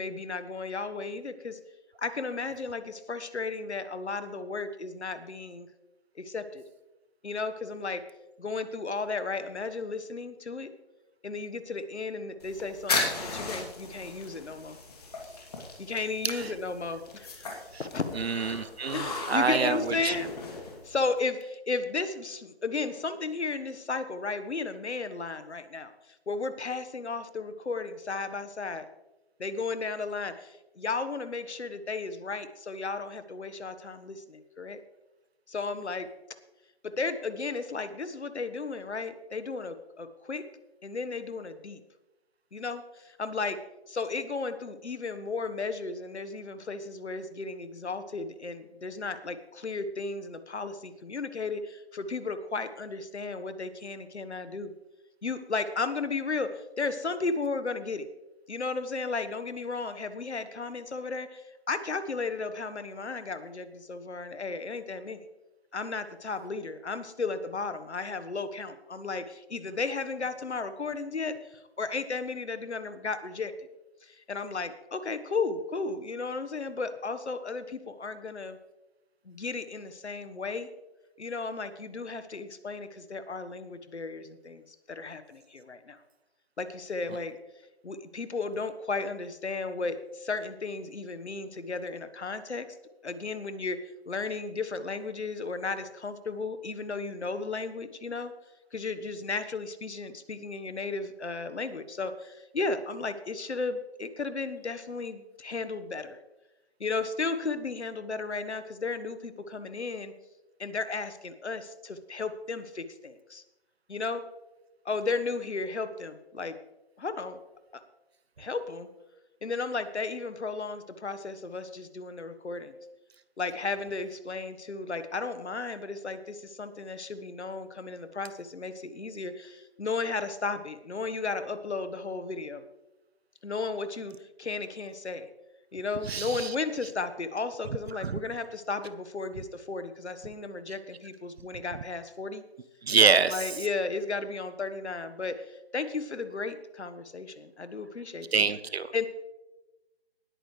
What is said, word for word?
maybe not going y'all way either, because I can imagine like it's frustrating that a lot of the work is not being accepted. You know, because I'm like going through all that, right? Imagine listening to it, and then you get to the end, and they say something that you can't you can't use it no more. You can't even use it no more. Mm-hmm. You I get what I'm saying? So if if this again something here in this cycle, right? We in a man line right now where we're passing off the recording side by side. They going down the line. Y'all want to make sure that they is right, so y'all don't have to waste y'all time listening, correct? So I'm like, but they're again, it's like this is what they doing, right? They doing a, a quick and then they doing a deep. You know? I'm like, so it going through even more measures, and there's even places where it's getting exalted and there's not like clear things in the policy communicated for people to quite understand what they can and cannot do. You like, I'm gonna be real. There are some people who are gonna get it. You know what I'm saying? Like, don't get me wrong. Have we had comments over there? I calculated up how many of mine got rejected so far, and hey, it ain't that many. I'm not the top leader. I'm still at the bottom. I have low count. I'm like, either they haven't got to my recordings yet, or ain't that many that got rejected. And I'm like, okay, cool, cool. You know what I'm saying? But also other people aren't going to get it in the same way. You know, I'm like, you do have to explain it because there are language barriers and things that are happening here right now. Like you said, like, we, people don't quite understand what certain things even mean together in a context. Again, when you're learning different languages or not as comfortable, even though you know the language, you know, because you're just naturally speaking speaking in your native uh, language. So yeah, I'm like, it should have, it could have been definitely handled better. You know, still could be handled better right now because there are new people coming in and they're asking us to help them fix things. You know, oh, they're new here, help them. Like, hold on, uh, help them. And then I'm like, that even prolongs the process of us just doing the recordings. Like having to explain to, like, I don't mind, but it's like, this is something that should be known coming in the process. It makes it easier knowing how to stop it, knowing you got to upload the whole video, knowing what you can and can't say, you know, knowing when to stop it. Also, because I'm like, we're going to have to stop it before it gets to forty, because I seen them rejecting people's when it got past forty. Yes. Like, yeah, it's got to be on thirty-nine. But thank you for the great conversation. I do appreciate it. Thank you. And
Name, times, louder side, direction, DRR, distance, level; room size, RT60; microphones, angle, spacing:
voice 1, 0.0-1.6 2.0-5.7 6.1-6.6 7.2-8.0 8.4-10.7 11.2-14.8 15.2-15.3 15.8-17.5 17.8-18.2 18.9-20.3 20.8-25.9 26.3-28.9 29.4-34.8 35.5-36.1 36.8-40.4 40.8-41.8 42.5-43.6 43.9-54.7 55.2-58.1 58.5-65.2 65.7-73.5 74.0-78.6 79.2-80.7 81.2-86.0 86.6-87.4 87.8-92.7 93.0-93.8 94.1-98.3 98.7-106.2 106.8-110.1 110.6-113.4 113.9-114.2 114.8-116.5 117.0-117.4 118.4-118.9 119.4-122.7 123.4-132.6 133.4-134.1 134.4-135.3 135.7-142.4 143.0-148.4 148.9-149.1, left 4 dB, 85° left, 11 dB, 1.4 m, -34 dB
sound 1, 12.4-21.1, left 3 dB, 35° left, 2.7 m, -36 dB
voice 2, 18.1-20.2 136.1-136.5 138.0-138.2 142.8-143.4 148.3-149.1, right 5 dB, 65° right, 15 dB, 0.9 m, -26 dB
19.5 x 9.2 x 3.3 m, 1.0 s
figure-of-eight pair, 170°, 33 cm